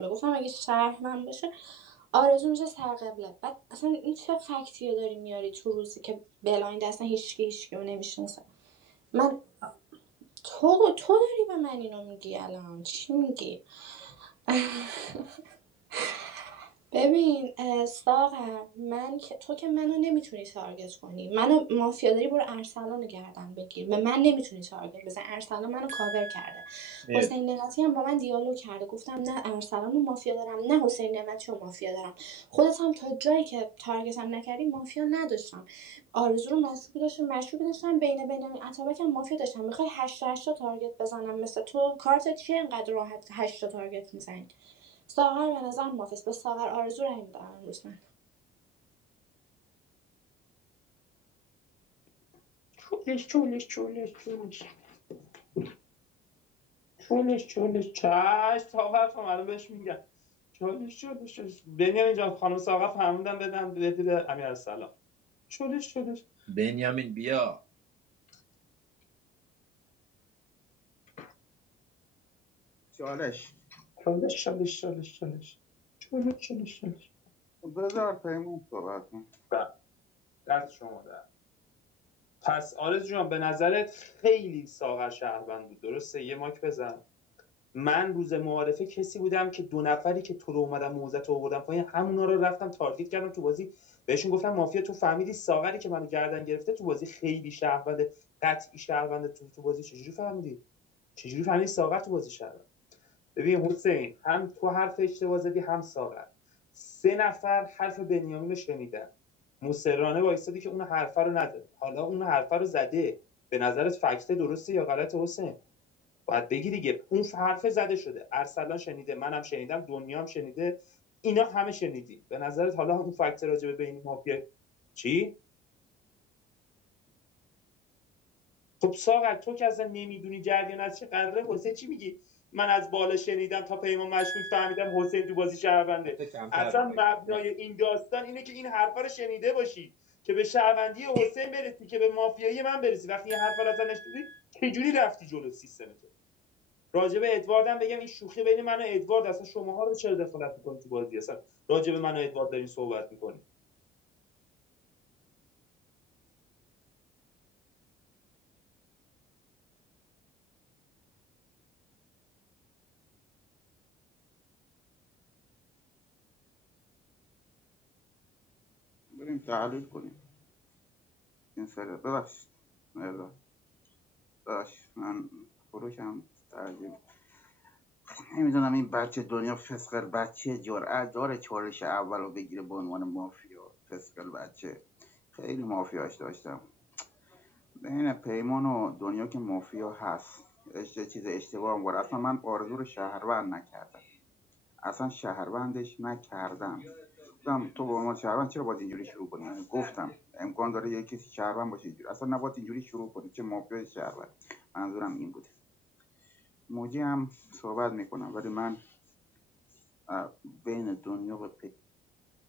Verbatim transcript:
گفتم اگه شهروند باشه آرزو میشه سرقبله. بعد اصلا این چه فکتیه داری میاری تو روزی که بلایند اصلا هیچکی هیچکی رو نمیشناسه. من تو تو داری به من اینو میگی الان چی میگی؟ ببین ساغر، من که تو که منو نمیتونی تارگت کنی، منو مافیا داری برو ارسلانو گردن بگیر، به من نمیتونی تارگت بزن. ارسلان منو کاور کرده، حسین نعمتی هم با من دیالوگ کرده، گفتم نه ارسلانو مافیا دارم نه حسین نعمتی رو مافیا دارم. خودت هم تا جایی که تارگتم نکردی مافیا نداشتم، آرزو رو مشکوک داشتم مشکوک داشتم بین بین اتابک هم مافیا داشتم. میخوای هشت هشت تا تارگت بزنم مثل تو؟ کارت چیه اینقدر راحت هشت تا تارگت میزنی؟ ساغر به نظر مافیاست. به ساغر آرزو رای میدم امروز من. چولش چولش چولش چولش چولش چولش چش ساغر هم الان بهش میگم چولش چولش چولش بنیامین جان خانم ساغر فهمیدم بدم بدید امیر ارسلان. چولش چولش بنیامین بیا. چالش چالش چالش چالش چالش چالش چالش چالش بذار پیمون صحبت کن. دست شما در. پس آرزو جان به نظرت خیلی ساغر شهروند بود درسته؟ یه ماک بزن. من روز معارفه کسی بودم که دو نفری که تو رو اومدم موزت رو آوردم پایین همونا رو رفتم تارگت کردم تو بازی، بهشون گفتم مافیا. تو فهمیدی ساغری که منو گردن گرفته تو بازی خیلی شهروند قطعی شهروند تو تو بازی. چجوری فهمیدی؟ چجوری فهمیدی ساغر تو بازی شهروند؟ ببین حسین، هم تو حرف اشتباه زدی هم ساغر. سه نفر حرف بنیامین رو شنیدن، مصرانه وایسادی که اون حرف رو نزد. حالا اون حرف رو زده، به نظرت فکت درسته یا غلط حسین؟ باید بگی دیگه. اون حرف زده شده، ارسلان شنیده، منم شنیدم، دنیا هم شنیده، اینا همه شنیدی. به نظرت حالا اون فکت راجع به بین مافیا چی؟ خب ساغر تو که اصلا نمیدونی جریان از چه قراره، حسین چی میگی؟ من از بالا شنیدم تا پیمان مشکوک فهمیدم حسین تو بازی شهرونده. اصلا مبنای این داستان اینه که این حرفا رو شنیده باشی که به شهروندی حسین برسی که به مافیایی من برسی. وقتی این حرفا رو اصلا نشنیدی چجوری رفتی جلو سیستمت؟ راجع به ادواردم بگم این شوخی بین من و ادوارد، اصلا شماها رو چرا دخالت می‌کنید تو بازی؟ اصلا راجع به من و ادوارد دارین صحبت می‌کنید. بریم تحلیل کنیم این سری. ببخشید مهرداد ببخشید من فروشم ترجیح نمیدونم این بچه دنیا فسقل بچه جرأت داره چالش اول رو بگیره به عنوان مافیا. فسقل بچه خیلی مافیاش داشتم. بین پیمان و دنیا که مافیا هست، اشته چیز اشتباه هم بود. اصلا من آرزو رو شهروند نکردم، اصلا شهروندش نکردم. گفتم تو با ما شهروند چرا باید اینجوری شروع کنی؟ یعنی گفتم امکان داره یه کسی شهروند باشه اینجوری، اصلا نباید اینجوری شروع کنی، چه مافیا شهروند. منظورم این بوده. موجی هم صحبت میکنم ولی من بین دنیا و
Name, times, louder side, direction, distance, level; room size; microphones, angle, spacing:
voice 1, 0.0-8.4 9.1-9.3 10.4-15.6 15.9-26.3 26.7-44.5 44.8-47.9, right 8 dB, 85° right, 1.1 m, -29 dB
voice 2, 25.9-27.3 66.5-67.6 134.2-135.3 136.2-137.0 137.3-137.4 141.2-141.3 143.3-144.4, right 6 dB, 45° right, 0.5 m, -34 dB
voice 3, 52.8-54.7 55.1-55.3 55.6-55.7 57.0-60.0 60.6-64.9 65.6-66.2 71.2-71.3 74.0-75.5 76.1-76.9 79.5-79.7 80.5-81.2 82.4-87.0 87.7-93.7 94.1-98.1 98.4-100.6 101.2-102.6 103.4-106.3 106.8-109.1 109.6-113.2 113.5-115.5 116.3-120.8 121.2-124.4 125.0-125.3 128.8-132.1 132.5-136.2 136.5-139.9 140.2-144.3 144.6-145.5 145.8-145.9 146.9-151.4 151.7-153.4, left 6 dB, 45° left, 0.9 m, -29 dB
voice 4, 73.0-73.8 77.6-79.2 169.1-170.3 171.6-172.4 172.9-173.3 174.5-175.5 175.7-176.2 176.5-177.0 177.3-177.4 178.1-184.8 185.3-186.7 187.3-187.4 187.8-194.2 194.8-205.4 206.7-208.9 210.1-211.7, left 2 dB, 10° left, 0.7 m, -35 dB
4.0 x 2.1 x 3.9 m
cardioid pair, 110°, 17 cm